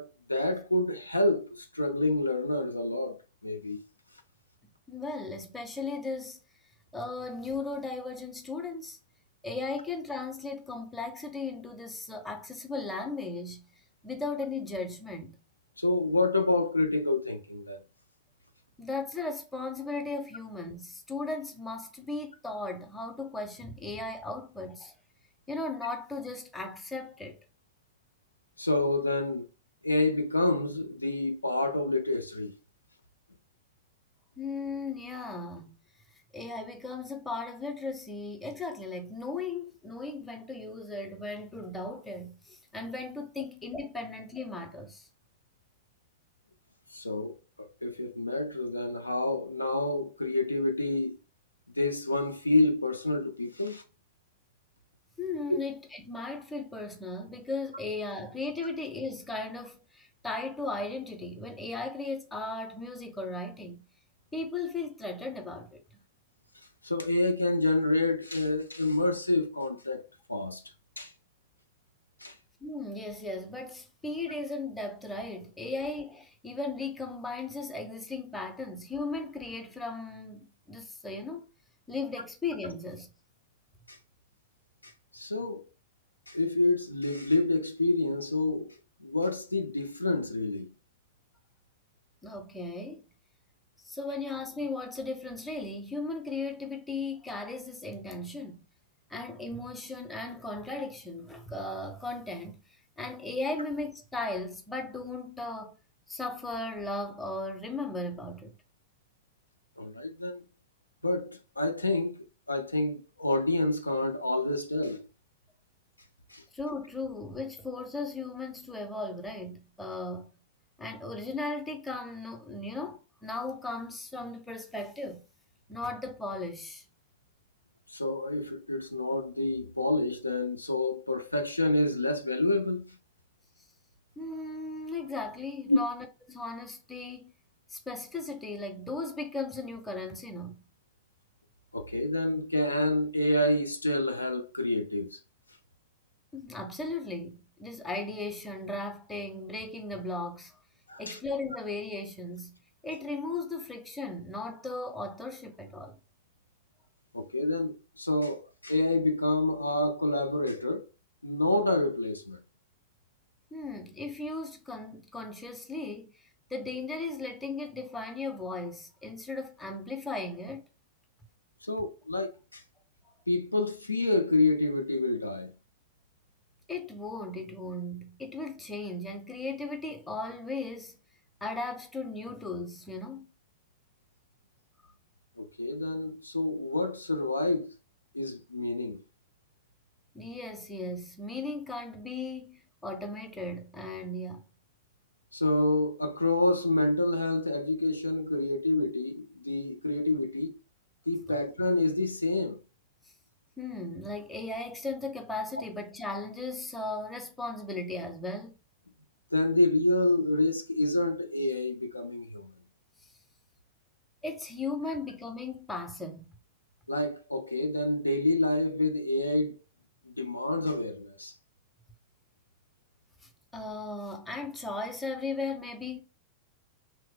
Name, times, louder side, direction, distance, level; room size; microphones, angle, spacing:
voice 1, 0.0-3.8 15.8-17.8 28.6-29.5 29.8-32.5 46.9-51.2 51.8-53.8 66.8-70.6 71.0-71.1 72.2-72.4 83.9-84.0 84.8-85.6 86.3-90.7 109.8-110.4 111.0-115.1 116.3-116.4 127.9-133.0 135.7-135.8 141.7-145.2 150.9-151.2 157.1-160.9 161.2-162.4 171.6-172.6 173.3-175.5 185.4-187.7 188.1-189.0 195.3-200.5 201.1-202.6 209.3-212.5 216.9-219.6 220.1-221.3, left 2 dB, 85° left, 0.3 m, -28 dB
voice 2, 4.9-6.4 6.9-9.0 9.4-13.6 14.0-15.4 18.8-24.9 25.5-27.4 34.4-35.8 36.3-45.1 55.2-63.9 64.3-65.8 72.6-81.5 81.9-83.1 92.2-93.1 93.8-98.6 99.1-102.6 103.0-105.7 106.1-108.5 116.5-120.3 120.8-125.2 125.7-126.8 134.2-137.3 137.7-140.6 146.3-150.5 151.0-152.6 152.8-156.0 163.5-166.2 166.5-170.7 176.7-181.0 181.4-183.3 190.1-194.4 203.6-208.6 214.2-216.3 223.5-226.0, left 3 dB, 10° left, 0.6 m, -37 dB
2.9 x 2.0 x 3.4 m
figure-of-eight pair, 90°, 0 cm